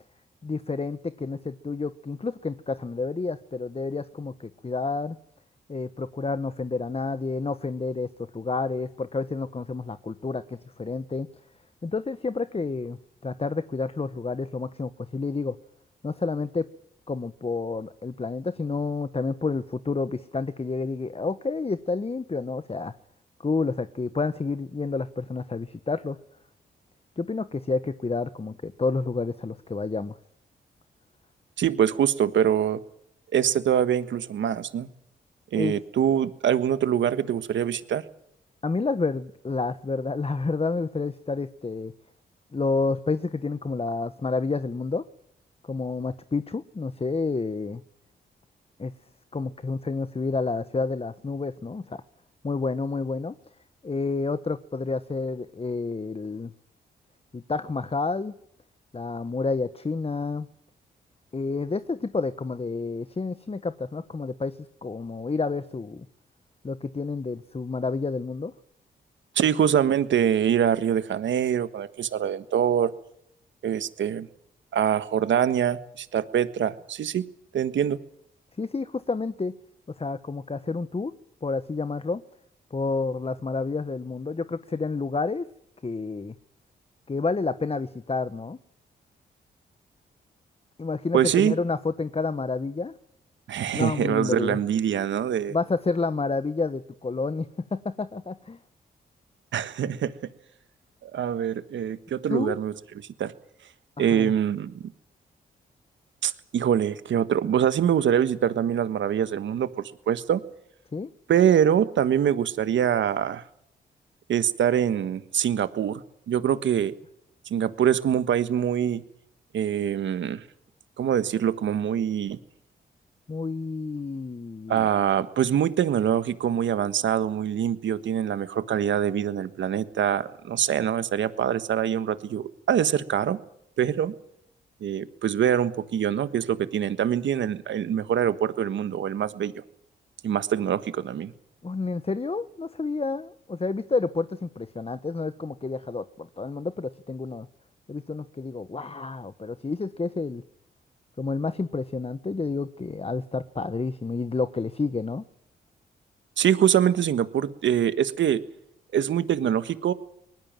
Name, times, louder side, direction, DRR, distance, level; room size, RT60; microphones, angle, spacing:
voice 1, 0.4-5.2 5.7-11.3 11.8-13.0 13.2-15.6 16.0-16.7 17.1-22.9 23.4-26.2 27.2-30.2 35.5-35.8 38.6-41.9 42.5-45.0 45.7-47.8 48.8-48.9 49.3-52.0 52.4-53.3 53.8-56.5 57.3-58.3 58.9-60.5 61.3-66.1 66.6-68.5 78.6-79.5 80.0-81.1 81.4-82.2 82.7-85.5 85.8-86.3 87.1-88.6 90.8-92.9 93.7-94.6 95.5-98.6 102.3-102.6 104.0-104.3 110.9-111.1 123.3-124.9 141.6-147.5 147.9-150.4 151.2-155.2, left 4 dB, 30° left, 13 dB, 1.2 m, -29 dB
voice 2, 31.6-32.8 33.3-34.9 35.5-38.0 69.3-72.9 73.6-74.3 74.7-77.2 77.5-78.0 91.1-91.5 93.5-95.6 99.5-100.1 101.0-102.7 103.2-103.3 104.0-104.7 106.2-110.4 111.3-113.4 114.3-116.0 116.3-116.9 117.5-119.0 119.5-120.4 121.0-122.4 124.7-133.4 133.8-134.1 134.8-139.6 140.2-141.3 156.4-158.4 158.9-159.9, right 9 dB, 75° right, 13 dB, 1.5 m, -24 dB
23.5 x 20.0 x 7.6 m, 0.73 s
supercardioid pair, 55°, 19 cm